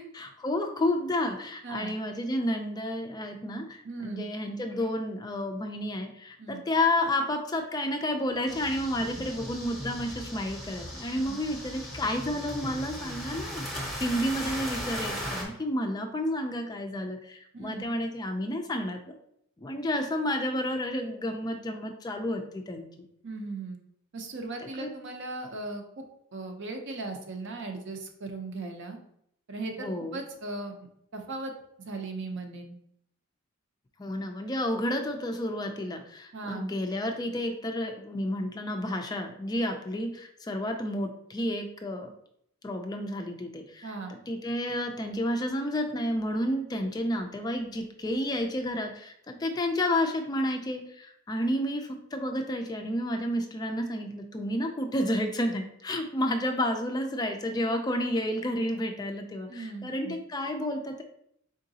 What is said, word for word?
हो, खूपदा हां. आणि माझे जे नणंद आहेत ना, हं, म्हणजे ह्यांच्या दोन अ, बहिणी आहेत, तर हं. त्या आपापसात काही ना काही बोलायच्या आणि मग माझ्याकडे बघून मुद्दाम असे स्माईल करायच्या आणि मग मी विचारायची, "काय झालं मला सांगा ना." हिंदीमध्ये मी विचारायची त्यांना, की "मला पण सांगा काय झालं?" मग हं. ते म्हणायचे, "आम्ही नाही सांगणार गं." म्हणजे असं माझ्याबरोबर अशी गंमत-जंमत चालू होती त्यांची. हं, हं, हं. मग तर सुरुवातीला खूप तुम्हाला अ, खूप अ, वेळ केला असेल ना ॲडजस्ट करून घ्यायला? तर हे तर हो. खूपच अ, तफावत झाली मी म्हणेन. हो ना, म्हणजे अवघडच होतं सुरुवातीला. अ, हां. गेल्यावर तिथे एकतर मी म्हटलं ना भाषा, जी आपली सर्वात मोठी एक अ, प्रॉब्लेम झाली तिथे. हां. तर तिथे अ, त्यांची भाषा समजत नाही म्हणून त्यांचे नातेवाईक जितकेही यायचे घरात, तर ते त्यांच्या भाषेत म्हणायचे आणि मी फक्त बघत राहायचे आणि मी माझ्या मिस्टरांना सांगितलं, "तुम्ही ना कुठे जायचं नाही. माझ्या बाजूलाच राहायचं जेव्हा कोणी येईल घरी भेटायला तेव्हा." हं, हं, कारण हं. ते काय बोलतात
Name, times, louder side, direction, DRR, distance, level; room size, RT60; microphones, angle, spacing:
voice 1, 0.1-19.1 19.6-22.9 24.8-24.9 29.8-30.2 34.0-42.1 42.6-61.0, left 1 dB, 20° left, 4 dB, 0.3 m, -31 dB
voice 2, 1.6-2.0 3.8-4.3 6.4-6.6 11.1-11.4 17.5-17.9 23.2-23.8 24.1-26.0 26.3-29.0 29.5-30.7 31.1-31.5 31.8-32.8 36.3-36.7 43.8-44.2 59.5-60.2, right 3 dB, 60° right, 3 dB, 0.6 m, -38 dB
sound 1, 8.5-15.4, equal, ahead, 0.8 m, -37 dB
3.8 x 3.7 x 2.7 m, 0.71 s
head